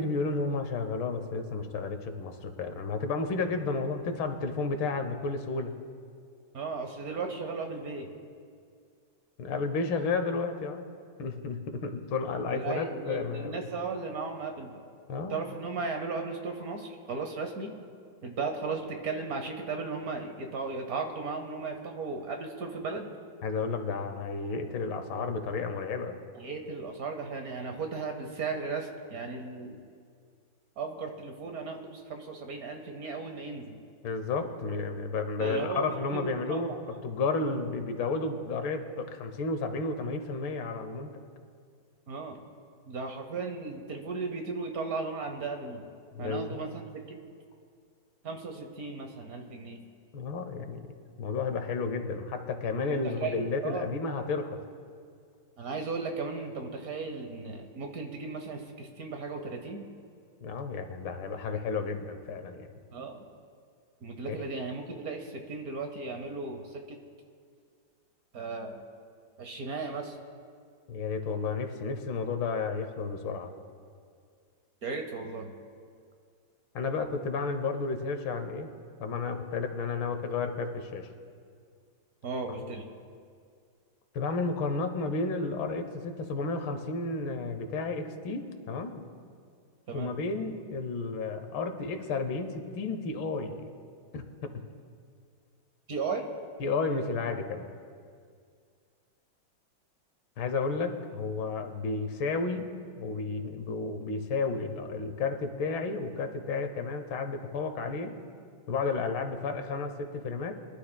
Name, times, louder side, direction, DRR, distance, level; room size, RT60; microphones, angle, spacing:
voice 1, 0.0-5.7 9.4-10.8 11.2-13.6 15.1-15.4 23.4-26.2 34.0-36.7 37.0-41.1 46.1-46.6 50.1-50.8 51.2-54.6 60.4-62.7 64.3-64.4 70.9-73.5 76.8-78.7 79.0-81.1 82.5-82.6 84.1-89.0 89.9-93.7 94.1-94.6 96.6-97.7 100.4-102.7 103.0-108.2 108.7-110.6, left 4 dB, 85° left, 7 dB, 1.7 m, -32 dB
voice 2, 6.5-8.1 12.5-14.7 15.3-17.7 18.2-23.1 26.4-29.8 30.8-33.8 35.4-35.9 36.1-37.0 42.1-42.4 42.9-45.8 46.2-47.2 48.2-49.8 52.9-53.8 55.6-59.8 62.9-63.2 64.0-67.0 68.3-68.8 69.4-70.2 74.8-75.5 82.2-82.8 89.9-90.1 95.9-96.3, right 4 dB, 55° right, 4 dB, 1.2 m, -36 dB
24.0 x 11.5 x 2.2 m, 2.2 s
omnidirectional pair, 2.1 m